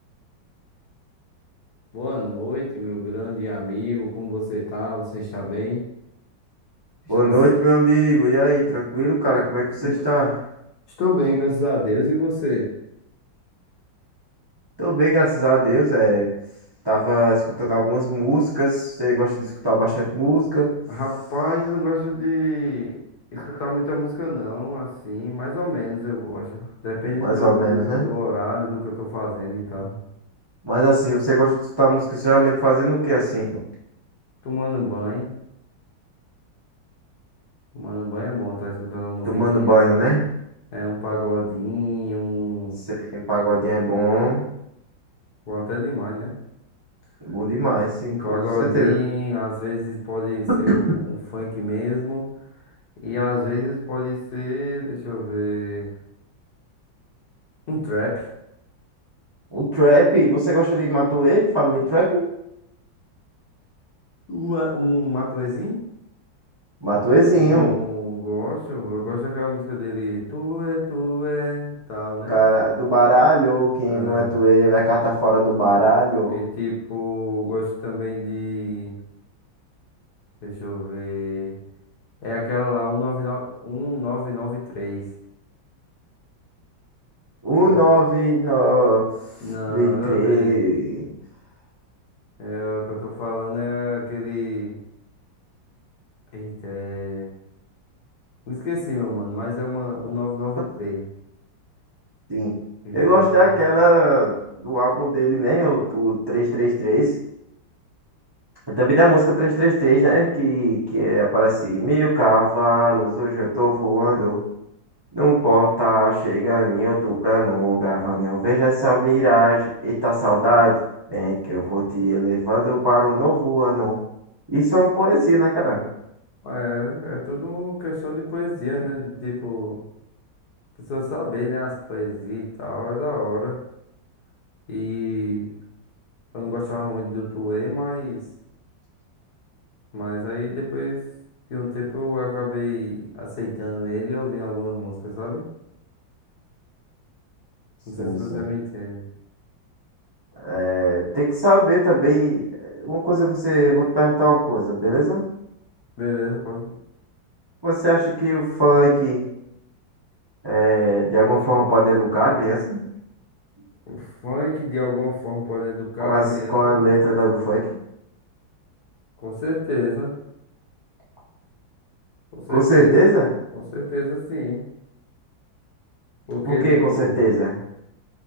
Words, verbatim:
Boa noite, meu grande amigo. Como você tá? Você está bem? Boa Estamos... noite, meu amigo. E aí, tranquilo, cara? Como é que você está? Estou bem, graças a Deus. E você? Tô bem, graças a Deus. É, tava escutando algumas músicas. Você gosta de escutar bastante música? Rapaz, eu não gosto de escutar muita música não, assim, mais ou menos eu gosto. Depende Mais ou menos, do, do né? horário, do que eu tô fazendo e tal. Mas assim, você gosta de escutar música geralmente fazendo o que assim? Tomando banho. Tomando banho é bom, tá escutando uma Tomando musiquinha. banho, né? É um pagodinho, um... Você fica em pagodinho é bom. Ou até demais, né? Bom demais, sim, com certeza. Pagodinho, às vezes pode ser um funk mesmo. E às vezes pode ser, deixa eu ver, um trap. O trap, você gosta de Matuê, família trap? Uma- Um matuezinho? Matuezinho. Eu gosto, eu gosto daquela música dele. Tu é, tu é, tal, né? Cara, do baralho, quem não é É. tuê vai catar fora do baralho. E tipo, gosto também de. Deixa eu ver. É aquela lá, um nove nove três. O nove Não, nove não é bem. três. É, o que eu tô falando é aquele. Eita, é. Eu esqueci, meu mano, mas é uma, um nove nove três. Sim. Eu gosto Entendeu? daquela do álbum dele, né? O, o trezentos e trinta e três. E também da música trezentos e trinta e três, né? Que, que é, aparece mil cavalos, hoje eu tô voando. Não importa, chega em outro plano, grava não veja essa miragem. Eita saudade, vem que eu vou te levando para um novo ano. Isso é uma poesia, né, cara? É, é tudo questão de poesia, né? Tipo, a pessoa saber, né? As poesias e tal, é da hora. E eu não gostava muito do Tuê, mas. Mas aí depois de um tempo eu acabei aceitando ele e ouvindo algumas músicas, sabe? Não sei se Sim, você me sim. entende. É, tem que saber também. Uma coisa você. Vou te perguntar uma coisa, beleza? Beleza, pode. Você acha que o funk é, de alguma forma pode educar a criança? O funk de alguma forma pode Com, educar a as, com criança? a letra do funk? Com certeza. Com Com certeza. certeza? Com certeza sim. Por que, Porque com tipo. certeza?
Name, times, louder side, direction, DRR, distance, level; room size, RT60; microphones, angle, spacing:
voice 1, 1.9-5.8 7.2-7.3 9.8-9.9 11.0-12.7 20.9-23.0 23.3-30.0 34.4-35.3 37.7-39.8 40.7-42.8 45.5-46.3 48.0-52.2 53.0-55.9 57.7-58.3 64.3-65.8 67.4-72.4 73.9-74.3 76.3-78.9 80.4-81.6 82.2-85.0 87.6-87.8 89.4-90.6 92.4-94.7 96.3-97.3 98.5-101.0 102.8-103.5 126.4-129.8 130.9-133.6 134.7-135.5 136.3-138.2 139.9-141.0 141.5-145.4 147.8-149.0 156.0-156.8 163.9-166.8 169.2-170.1 172.3-172.9 173.5-174.6 176.3-177.3, left 1 dB, 60° left, -3 dB, 1.5 m, -27 dB
voice 2, 7.1-10.3 14.8-16.3 16.8-20.7 23.4-23.5 27.2-28.1 30.6-33.6 39.2-40.2 42.9-44.4 47.2-49.0 50.5-50.8 59.5-62.3 66.8-67.7 72.3-76.4 87.4-89.1 89.7-91.1 102.3-102.5 102.9-104.3 104.6-107.1 108.7-114.4 115.1-120.8 121.1-124.0 124.5-125.8 148.0-148.4 150.4-155.2 157.6-159.2 160.4-162.8 166.0-167.7 172.5-173.3 176.5-177.5, right 1 dB, 40° right, -7 dB, 0.3 m, -19 dB
5.2 x 2.8 x 2.8 m, 0.79 s
omnidirectional pair, 2.1 m